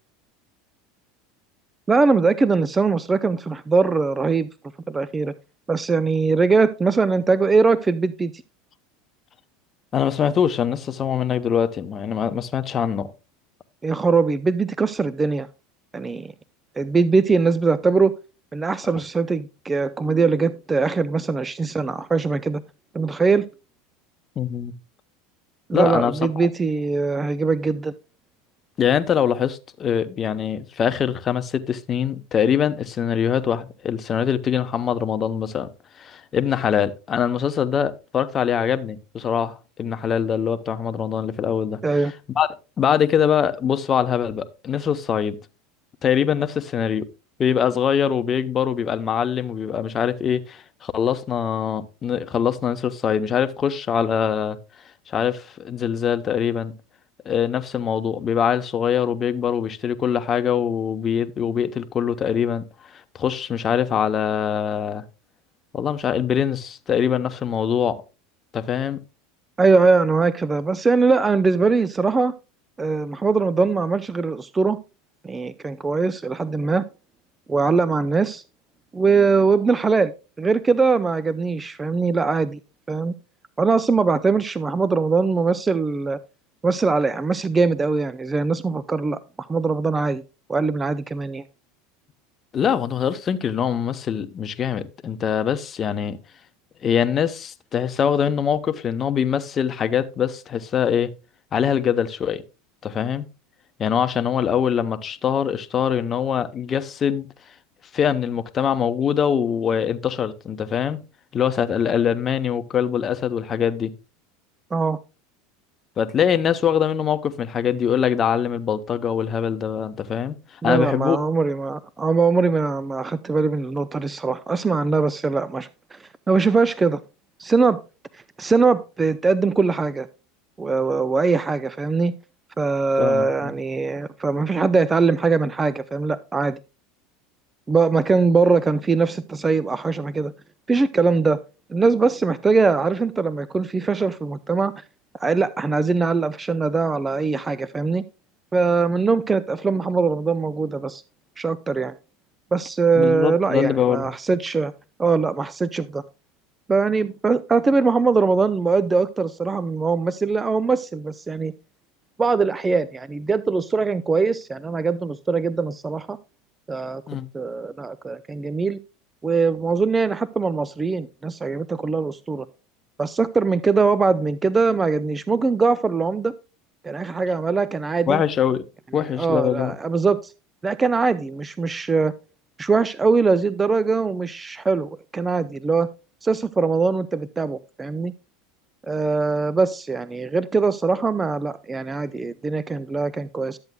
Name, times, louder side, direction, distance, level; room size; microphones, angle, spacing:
voice 1, 1.9-4.5 4.9-5.3 5.7-8.3 13.8-15.5 15.9-16.3 16.8-18.1 18.5-22.6 22.9-23.5 25.7-27.9 41.8-42.1 69.6-72.3 72.8-74.8 75.2-76.8 77.5-78.4 78.9-80.1 80.4-82.6 82.9-83.1 83.6-86.2 86.6-89.2 89.5-90.2 90.5-91.4 114.7-115.0 120.6-126.0 126.3-127.0 127.4-127.8 128.4-130.1 130.6-132.1 132.6-136.6 137.7-140.3 140.7-141.4 141.7-144.7 145.2-148.0 148.5-151.0 151.4-151.9 152.5-154.7 155.0-156.0 156.7-161.5 162.2-166.2 166.7-167.0 167.3-168.8 169.2-172.5 173.0-176.3 176.8-178.2 179.2-180.3 180.6-182.1 182.6-185.9 186.2-188.1 188.9-193.6, right 4 dB, 15° right, 0.4 m, -21 dB
voice 2, 9.9-13.1 24.4-24.7 25.7-26.1 28.8-35.7 36.0-42.1 42.4-42.5 42.8-45.4 46.0-47.1 47.4-54.6 55.1-56.7 57.2-62.6 62.9-65.0 65.7-68.0 68.5-69.0 92.5-96.2 96.8-101.1 101.5-102.4 102.8-103.3 103.8-107.3 107.9-111.0 111.3-114.0 116.0-120.3 120.6-121.2 133.0-133.5 153.0-154.1 167.1-167.3 178.1-178.7 178.9-179.8, left 8 dB, 30° left, 0.8 m, -23 dB
12.0 x 7.9 x 2.2 m
supercardioid pair, 115°, 0 cm